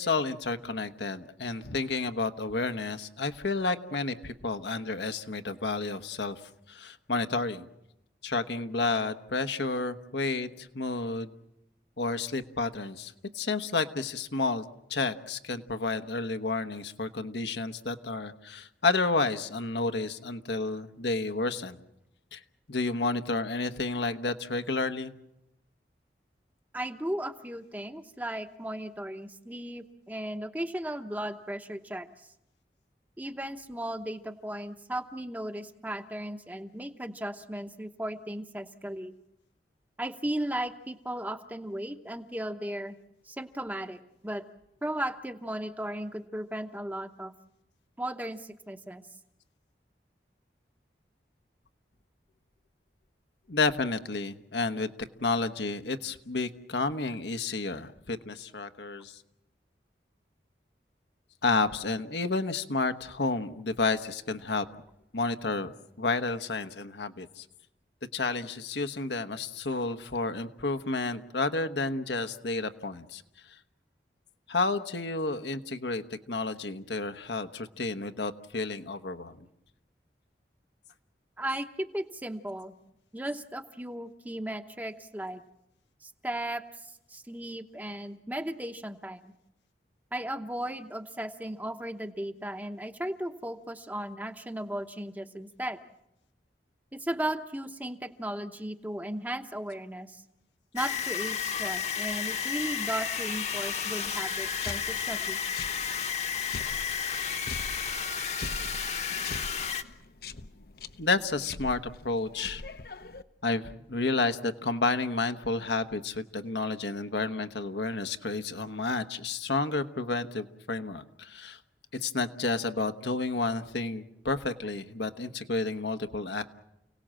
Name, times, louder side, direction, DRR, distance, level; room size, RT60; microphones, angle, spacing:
voice 1, 0.0-6.4 6.7-7.6 8.2-11.3 12.0-14.6 14.9-21.8 22.3-22.4 22.7-25.2 53.5-54.9 55.2-59.2 61.4-64.6 65.1-67.4 68.1-73.2 74.5-79.4 111.0-112.6 113.4-121.6 121.9-126.4, left 3 dB, 80° left, 8 dB, 1.2 m, -31 dB
voice 2, 26.7-32.3 33.2-39.1 40.0-43.0 43.3-44.5 44.8-47.3 48.0-49.0 81.4-82.7 83.1-85.4 86.0-89.3 90.1-95.8 96.9-100.2 100.7-105.4, right 1 dB, 10° right, 8 dB, 0.9 m, -36 dB
sound 1, 100.8-109.8, left 7 dB, 40° left, 1.1 m, -32 dB
sound 2, 104.3-113.2, left 3 dB, 55° left, 0.8 m, -43 dB
30.0 x 18.0 x 7.6 m, 0.88 s
head